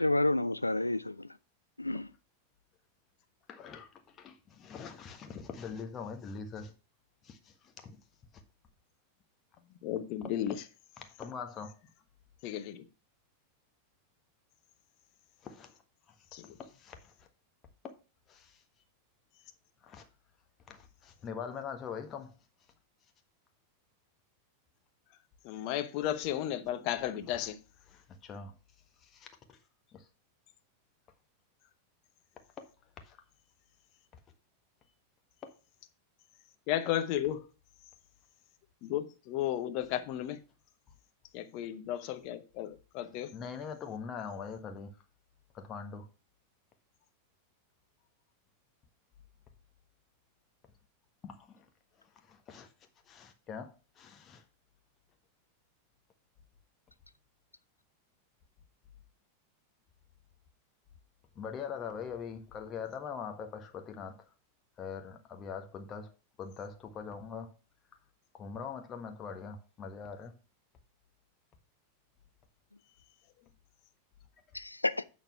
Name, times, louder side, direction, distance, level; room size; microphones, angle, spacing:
voice 1, 0.0-1.3 1.8-2.1 74.5-75.0, left 2 dB, 85° left, 0.4 m, -30 dB
voice 2, 3.5-6.7 7.2-8.0 11.0-11.8 15.4-15.8 16.1-16.2 16.4-17.1 17.8-17.9 18.3-18.6 19.8-20.1 20.7-22.3 27.3-27.5 27.9-28.5 29.0-29.6 29.9-30.1 32.6-32.7 33.0-33.2 35.4-35.5 43.3-45.0 45.5-46.1 51.2-51.7 52.0-52.7 53.1-54.4 61.3-64.2 64.8-67.5 68.3-70.3, left 6 dB, 30° left, 1.4 m, -43 dB
voice 3, 9.8-10.6 12.4-12.8 16.3-16.5 25.4-27.6 36.7-37.4 38.8-40.4 41.3-43.3, left 12 dB, 45° left, 1.0 m, -34 dB
8.9 x 4.1 x 5.8 m
figure-of-eight pair, 90°, 0 cm